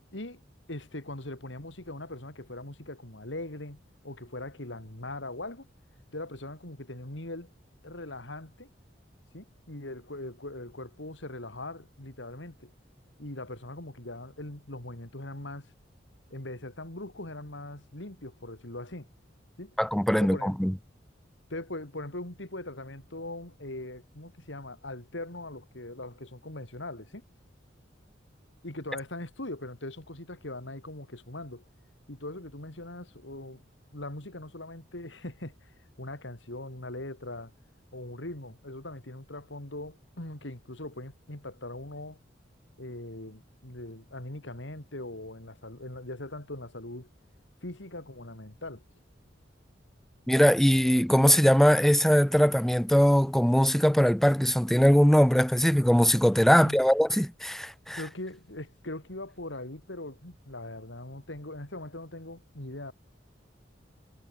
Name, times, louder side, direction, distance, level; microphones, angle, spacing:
voice 1, 0.7-5.7 6.1-7.5 7.8-8.7 9.3-12.7 13.2-15.7 16.3-19.1 19.6-19.7 20.2-20.5 21.5-27.2 28.6-31.7 32.1-33.6 33.9-37.5 37.9-42.2 42.8-47.1 47.6-48.8 56.6-56.9 58.0-62.9, left 1 dB, 75° left, 3.9 m, -41 dB
voice 2, 19.8-20.7 50.3-58.0, equal, ahead, 0.4 m, -21 dB
head